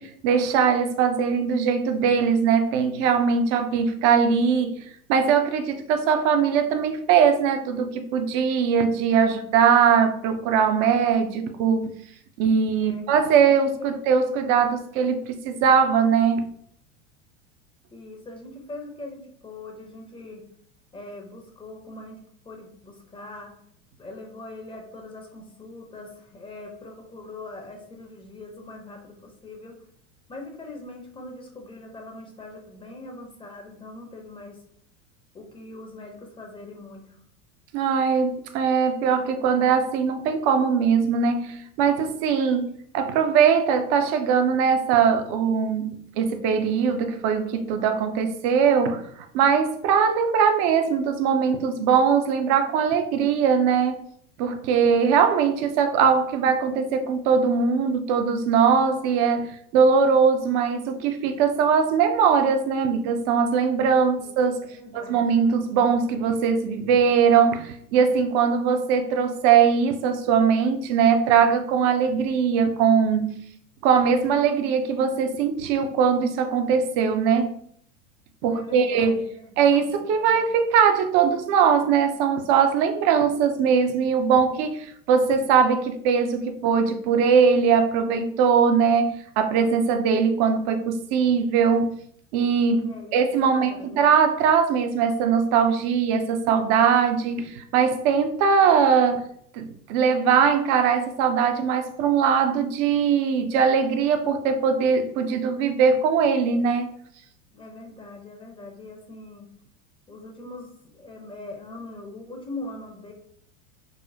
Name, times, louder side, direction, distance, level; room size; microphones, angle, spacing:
voice 1, 0.0-4.7 5.1-11.9 12.4-16.4 37.7-49.0 49.3-54.0 54.4-64.7 64.9-73.4 73.8-77.5 78.4-79.3 79.6-91.9 92.3-99.2 99.5-106.9, right 6 dB, 45° right, 0.5 m, -21 dB
voice 2, 13.5-13.9 17.9-20.4 20.9-23.5 24.0-29.8 30.3-34.6 35.3-37.2 64.2-65.2 78.5-80.6 92.8-93.1 93.5-94.0 107.5-109.5 110.1-113.1, left 2 dB, 15° left, 0.6 m, -42 dB
4.0 x 2.0 x 2.7 m
hypercardioid pair, 90°, 38 cm